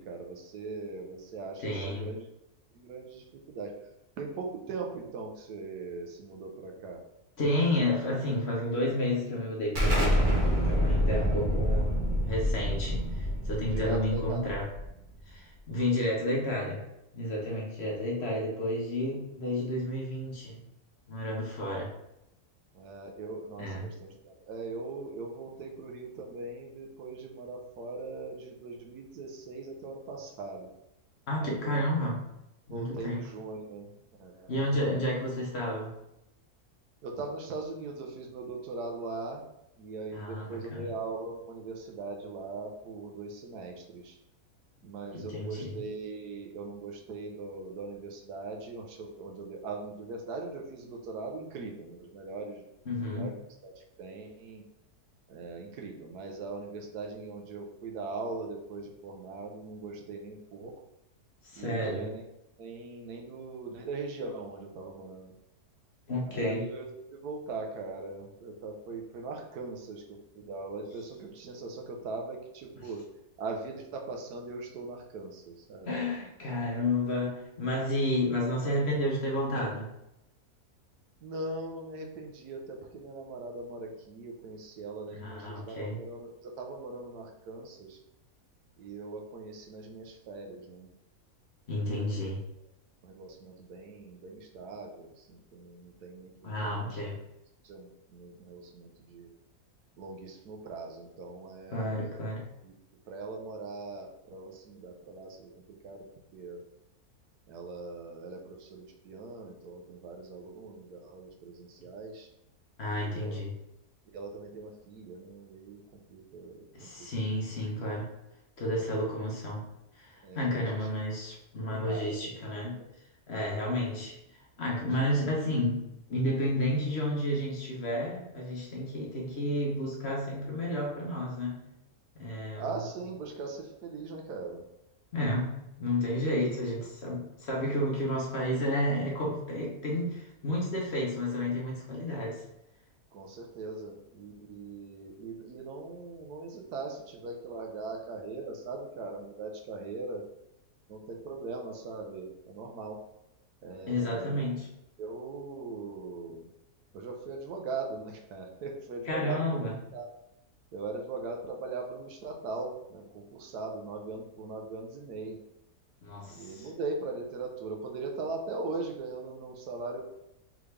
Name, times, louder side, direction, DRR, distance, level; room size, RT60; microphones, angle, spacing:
voice 1, 0.0-2.3 2.7-3.9 4.2-7.0 11.1-11.4 13.7-14.6 22.7-30.7 31.4-31.7 32.7-33.9 34.2-35.0 37.0-39.4 39.8-44.2 44.8-53.7 54.0-54.6 55.3-60.7 61.6-62.2 62.6-65.3 66.3-73.0 73.4-76.0 81.2-88.0 88.8-90.9 92.0-92.3 93.0-96.9 97.6-99.3 100.0-102.2 102.6-102.7 103.1-105.5 105.8-106.1 106.3-106.6 107.5-112.3 112.9-113.4 114.1-117.6 120.2-120.6 121.7-122.2 132.6-134.7 136.3-136.6 143.1-150.2 150.9-153.0 153.6-154.5 155.0-156.5 156.9-159.6 159.9-160.1 160.7-165.4 166.3-170.0, right 3 dB, 90° right, 2 dB, 1.3 m, -40 dB
voice 2, 1.6-2.1 7.4-10.2 10.6-12.0 12.2-14.7 15.3-16.8 17.1-20.6 21.1-21.9 23.6-23.9 31.3-32.3 32.7-33.2 34.5-35.9 40.1-40.9 45.1-45.8 52.8-53.3 61.4-62.1 66.1-66.6 75.8-79.9 85.1-86.0 91.7-92.4 96.4-97.2 101.7-102.4 112.8-113.5 116.7-118.1 118.6-119.6 119.9-122.8 123.3-131.6 132.1-132.8 135.1-135.5 135.8-142.4 153.9-154.7 159.0-159.7 166.0-166.7, left 1 dB, 50° left, -2 dB, 1.1 m, -31 dB
Explosion, 9.8-15.2, equal, 40° right, 0.9 m, -27 dB
3.7 x 3.5 x 3.3 m, 0.86 s
omnidirectional pair, 1.6 m